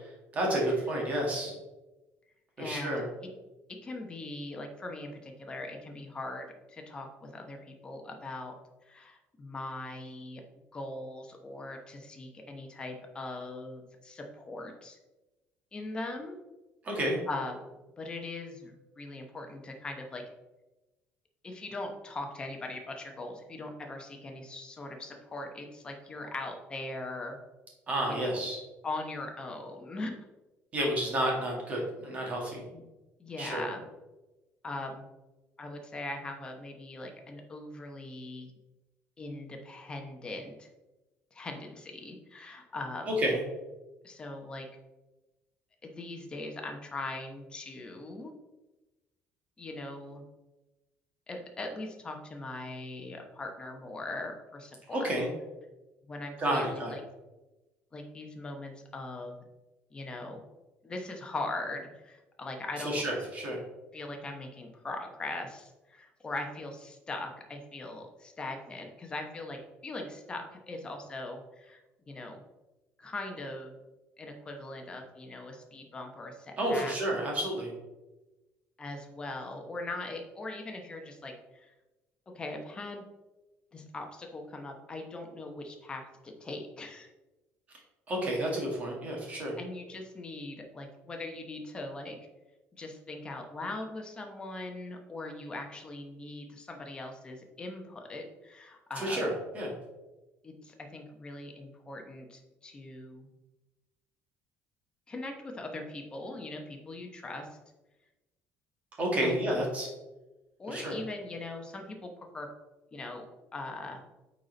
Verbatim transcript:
That's a good point, yes, for And sure. it it can be like, for me in particular, it can be hard to talk with other people about my goals or to seek any type of support in them. Okay. Uh, but it is really important to kind of like, if you don't talk to anybody about your goals, if you don't ever seek any sort of support, it's like you're out there, Ah, you know, yes. on your own. Yeah, which is not not good, not healthy, Y- for sure. Yeah. Um, I would say I have a maybe like an overly independent tendency. Um, Okay. so like these days I'm trying to, you know, at, at least talk to my partner more for support Okay. when I'm Got it, feeling got it. like like these moments of, you know, this is hard. Like I For don't sure, for sure. feel like I'm making progress or I feel stuck. I feel stagnant because I feel like feeling stuck is also, you know, kind of an equivalent of, you know, a speed bump or a Oh, for setback sure, absolutely. as well. Or not, it- or even if you're just like, okay, I've had this obstacle come up. I don't know which path to take. Okay, that's a good point. Yeah, for sure. And you just need, like, whether you need to, like, just think out loud with someone or you actually need somebody else's input. For uh, sure. Yeah. it's, I think, really important to connect with other people, you know, people you trust, Okay, and yeah, that's for or sure. even, you know, some people prefer, you know, uh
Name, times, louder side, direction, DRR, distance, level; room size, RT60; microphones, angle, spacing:
voice 1, 0.3-1.5 2.6-3.0 16.8-17.2 27.9-28.6 30.7-32.6 33.4-33.6 43.2-43.4 54.9-55.3 56.4-56.9 62.8-63.6 76.6-77.7 88.1-89.5 99.0-99.7 109.0-109.9 110.7-111.0, right 1 dB, 30° right, -2 dB, 2.2 m, -30 dB
voice 2, 2.6-3.0 3.7-8.5 8.8-10.4 10.7-15.0 15.7-16.4 16.9-17.6 18.0-20.2 21.4-27.4 28.1-28.5 28.8-30.2 32.7-32.8 33.2-33.9 34.6-35.0 35.6-38.5 39.2-40.7 41.3-43.2 44.0-44.7 45.8-48.3 49.6-50.2 51.3-55.1 56.0-57.0 57.9-59.3 59.9-60.4 60.8-63.1 63.9-71.8 72.1-72.4 73.0-73.7 74.2-77.0 78.8-81.7 82.3-83.0 83.7-87.1 88.3-88.5 89.6-92.2 92.8-99.3 100.4-103.3 105.1-107.6 109.2-109.5 110.6-112.5 112.9-114.0, left 2 dB, 20° left, 3 dB, 1.0 m, -40 dB
8.4 x 4.2 x 4.0 m, 1.1 s
cardioid pair, 165°, 5 cm